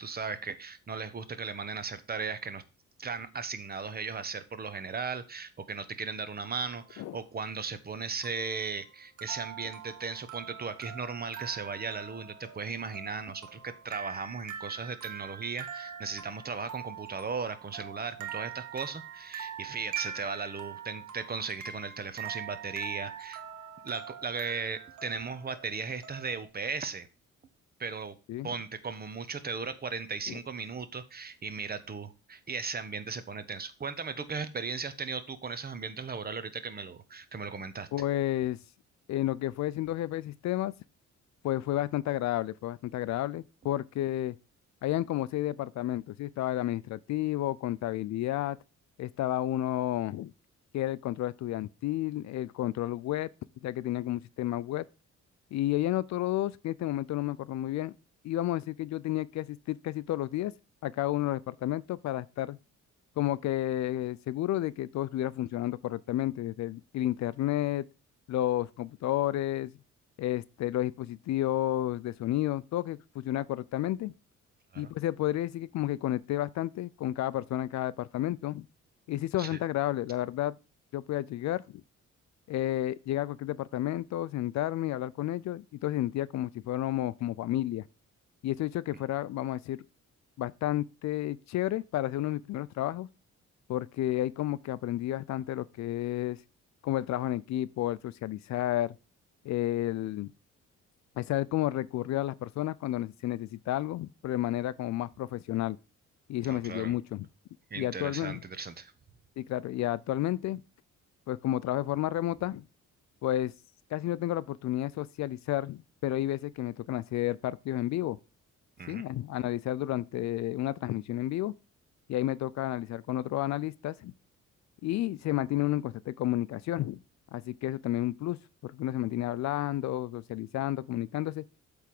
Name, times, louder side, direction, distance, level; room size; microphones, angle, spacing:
voice 1, 0.0-2.6 3.0-23.4 23.8-27.1 27.8-28.1 28.4-37.9 74.7-74.9 79.4-79.6 106.4-106.9 107.7-108.9 118.8-119.0, right 5 dB, 30° right, 1.0 m, -37 dB
sound 1, 6.5-7.0 8.2-26.5, right 9 dB, 75° right, 1.3 m, -43 dB
voice 2, 37.9-38.6 39.1-40.7 41.4-44.4 44.8-48.6 49.0-50.3 50.7-53.3 53.6-54.9 55.5-57.9 58.2-60.5 60.8-62.6 63.2-67.9 68.3-69.7 70.2-74.1 74.8-78.7 79.1-80.6 80.9-81.8 82.5-87.9 88.4-89.8 90.4-93.1 93.7-96.4 96.8-99.0 99.4-100.3 101.2-105.8 106.3-107.3 107.8-108.4 109.4-110.6 111.3-112.7 113.2-113.5 113.9-118.2 118.9-121.5 122.1-124.1 124.8-127.0 127.3-131.4, left 14 dB, 65° left, 0.4 m, -31 dB
8.1 x 3.5 x 5.9 m
cardioid pair, 90°, 30 cm